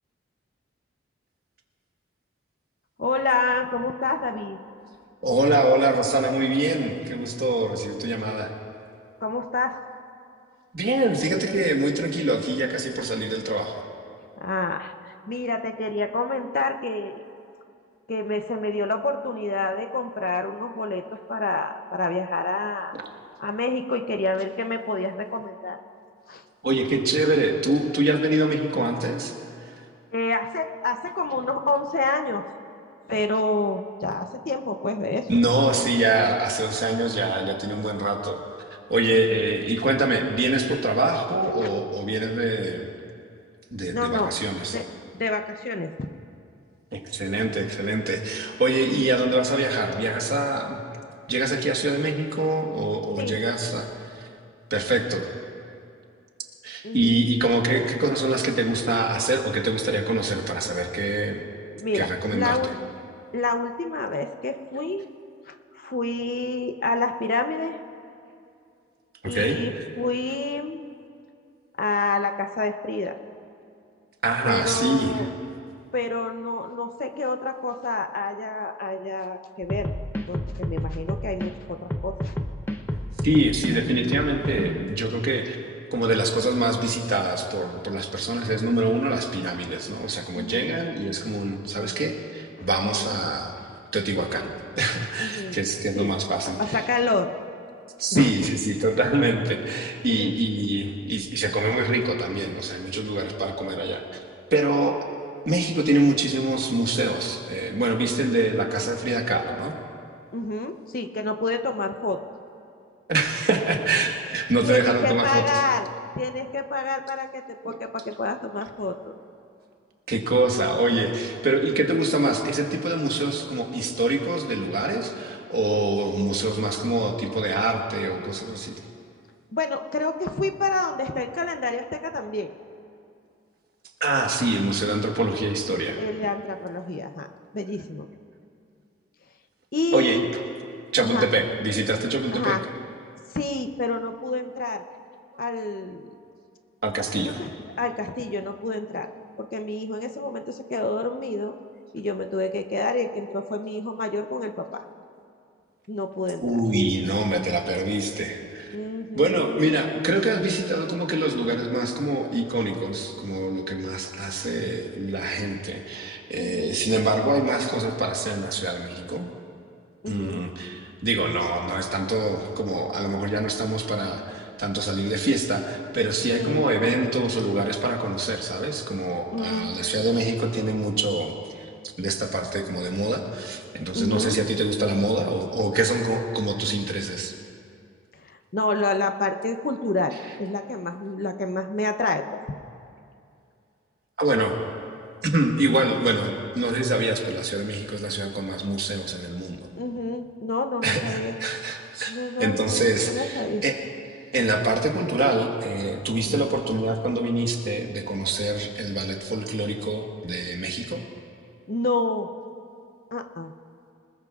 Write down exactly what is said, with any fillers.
Hola, ¿cómo estás, David? Hola, hola Rosana, muy bien. Qué gusto recibir tu llamada. ¿Cómo estás? Bien, fíjate que muy tranquilo, aquí ya casi por salir del trabajo. Ah, mira, te quería comentar que, que me, se me dio la oportunidad de comprar unos boletos para, para viajar a, a México y quería ver qué me podías recomendar. Oye, qué chévere. ¿Tú, tú ya has venido a México antes? Eh, hace, hace como unos once años, pero ya hace tiempo, pues, de eso. No, sí, ya hace dos años ya, ya tiene un buen rato. Oye, eh, y cuéntame, ¿vienes por trabajo o, o vienes de, de, de No, no, vacaciones? de, de vacaciones. Excelente, excelente. Oye, ¿y a dónde vas a viajar? ¿Viajas a, llegas aquí a Ciudad de México o, o Sí. llegas a... Perfecto. Ujú. ¿Y, y como qué, qué cosas son las que te gusta hacer o que te gustaría conocer para saber qué, qué Mira, la, recomendarte? ul- la última vez que fui, fui a las pirámides ¿Ok? y fui a la casa de Frida, Ah, sí. pero, pero no, no sé qué otra cosa haya, haya que ver, porque me imagino que hay muchas otras cosas. Sí, sí, definitivamente. Yo creo que como de las cosas más visitadas por, por las personas es número uno las pirámides, ¿no? O sea, como Ujú, llegan y es como un, ¿sabes qué? Vamos a Teotihuacán, que ujú. es, que es lo Sí, más fácil. pasa calor. Sí, sí, sí, totalmente. Y, y- y- y se come muy rico también, o sea, hay muchos lugares para comer allá. Pero México tiene muchísimos museos. Eh, bueno, viste el de la casa de Frida Kahlo, ¿no? Ujú, sí, que no pude tomar fotos. No te Tienes dejaron que tomar fotos. pagar, tienes que pagar para que te, porque para que puedas tomar fotos. Qué cosa, oye, pero ¿y qué te gusta más? ¿Ese tipo de museos como históricos de lugares o museos más como tipo de arte o cosas así? Bueno, creo que fui para donde está el calendario azteca también, Ah, sí, el Museo de Antropología e Historia. el de antropología, ajá, bellísimo. Oye, Y, ajá, Chapultepec, ¿visitaste Chapultepec? ajá, sí, pero no pude entrar al, Al castillo. ¿cómo se? Al castillo, no pude entrar, porque mi hijo en ese momento se quedó dormido y yo me tuve que quedar y el que entró fue mi hijo mayor con el papá. No pude entrar. Uy, no, me te la perdiste. Bueno, Ujú. mira, creo que has visitado como que los lugares más como icónicos, como lo que más hace la gente. Eh, Ujú, sin embargo, hay más cosas para hacer en la Ciudad de México. ujú, Mm, digo, no, no es tanto como, a lo mejor ya no estamos para tanto salir de fiesta, pero sí hay como ujú, eventos o lugares para conocer, ¿sabes? Como ah, la Ciudad de México tiene mucho de esta parte como de moda, entonces no sé ujú. si a ti te gusta la moda o, o qué son co- como tus intereses. No, la, la parte cultural es la que más, la que más me atrae, pues. Ah, bueno, igual, bueno, no sé si sabías, pero la Ciudad de México es la ciudad con más museos en el mundo. Ujú. No, no, no sabía. No, no, no, no lo Entonces, sabía. eh, en la parte cultural, eh, ¿tuviste la oportunidad cuando viniste de conocer el ballet folclórico de México? No, ah, ah.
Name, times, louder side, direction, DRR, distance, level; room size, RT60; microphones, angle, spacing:
voice 1, 3.0-4.6 9.2-9.8 14.4-17.2 18.1-21.0 21.3-22.9 23.4-25.8 26.3-26.4 30.1-32.4 33.1-35.4 39.0-39.5 43.9-44.3 44.7-44.8 45.1-46.1 48.9-49.1 53.2-53.3 56.8-57.2 61.7-62.8 63.3-65.0 65.5-67.8 69.3-70.8 71.8-73.2 74.5-75.3 75.9-79.9 80.3-82.3 88.3-88.4 90.3-90.8 91.7-91.9 92.6-93.1 95.2-95.6 96.0-96.1 96.6-97.3 98.1-98.3 100.1-100.3 108.5-108.7 110.3-112.2 114.6-115.9 116.2-119.1 121.7-122.2 129.5-132.5 136.0-137.3 137.5-138.1 139.7-140.3 141.0-141.3 142.3-142.6 143.3-144.8 145.4-146.1 147.1-147.5 147.8-149.1 149.4-151.5 151.9-154.8 155.9-156.4 158.7-159.7 166.4-166.8 170.0-170.4 176.3-176.6 179.3-179.7 183.9-184.4 188.2-192.4 199.8-201.4 202.1-203.6 206.3-206.5 211.7-212.3 213.1-213.5, left 3 dB, 50° left, 8 dB, 0.7 m, -28 dB
voice 2, 5.2-8.5 10.7-13.8 26.6-29.3 35.3-38.4 38.9-42.9 43.7-44.8 46.9-50.8 51.3-53.9 54.1-54.3 54.7-55.3 56.6-61.4 61.9-62.6 69.2-69.6 74.2-75.2 83.2-85.6 85.9-93.5 93.9-96.8 98.0-104.2 104.5-105.0 105.5-109.7 113.1-115.4 117.6-117.8 120.1-128.7 134.0-136.0 139.9-140.4 140.9-142.6 146.8-147.4 156.4-158.7 159.1-169.3 170.1-181.7 182.0-187.3 194.2-194.6 195.2-199.7 200.8-203.8 204.3-211.0, right 2 dB, 55° right, 2 dB, 1.4 m, -25 dB
sound 1, 79.6-81.5 81.9-84.8, left 1 dB, 10° left, 0.6 m, -30 dB
25.5 x 20.5 x 2.4 m, 2.4 s
head